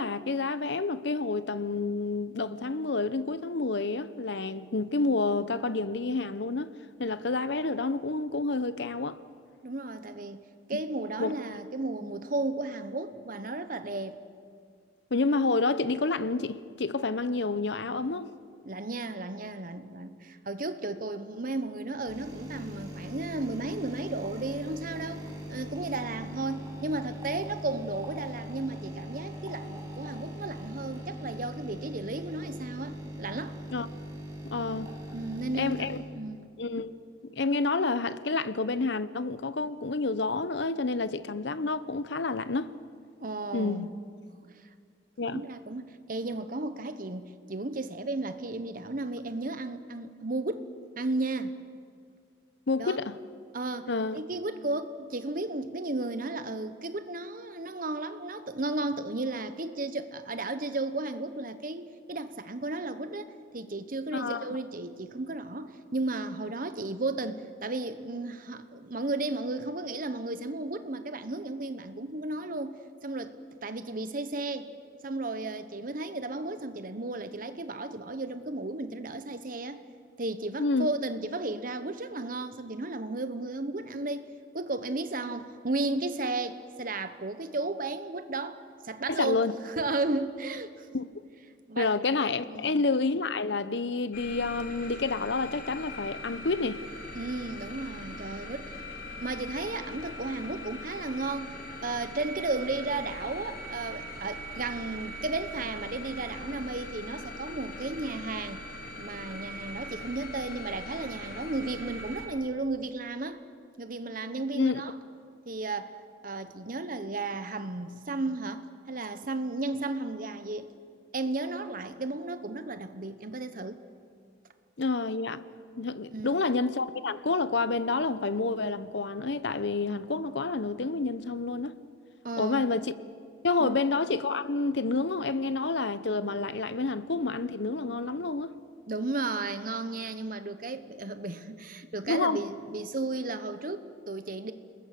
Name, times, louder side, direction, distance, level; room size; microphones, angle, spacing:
voice 1, 0.0-6.7 7.0-9.2 11.2-11.3 12.0-12.1 15.1-18.3 33.7-33.9 34.4-34.9 35.6-36.0 36.6-36.9 37.4-42.7 43.5-43.9 45.2-45.4 52.7-53.2 53.9-54.2 64.1-64.5 80.6-80.9 89.2-89.5 90.9-91.1 91.8-96.8 114.5-114.8 124.8-125.4 125.8-131.8 132.4-132.9 133.4-138.5 142.1-142.4, left 3 dB, 65° left, 0.8 m, -29 dB
voice 2, 9.6-10.4 10.7-14.2 18.6-33.6 35.1-36.4 43.2-43.9 45.3-50.7 51.0-51.6 52.8-53.0 53.5-63.3 63.5-74.7 75.0-79.8 80.2-84.2 84.5-90.9 91.7-91.9 92.5-92.8 97.1-98.8 99.2-108.6 109.0-113.4 113.8-114.9 115.5-116.0 116.2-120.7 121.1-123.8 126.1-126.5 132.2-132.6 133.6-133.8 138.9-144.5, right 2 dB, 50° right, 1.2 m, -34 dB
sound 1, 22.1-36.0, equal, 20° right, 5.9 m, -41 dB
sound 2, 94.1-112.3, left 1 dB, 50° left, 3.1 m, -41 dB
30.0 x 20.5 x 6.8 m
head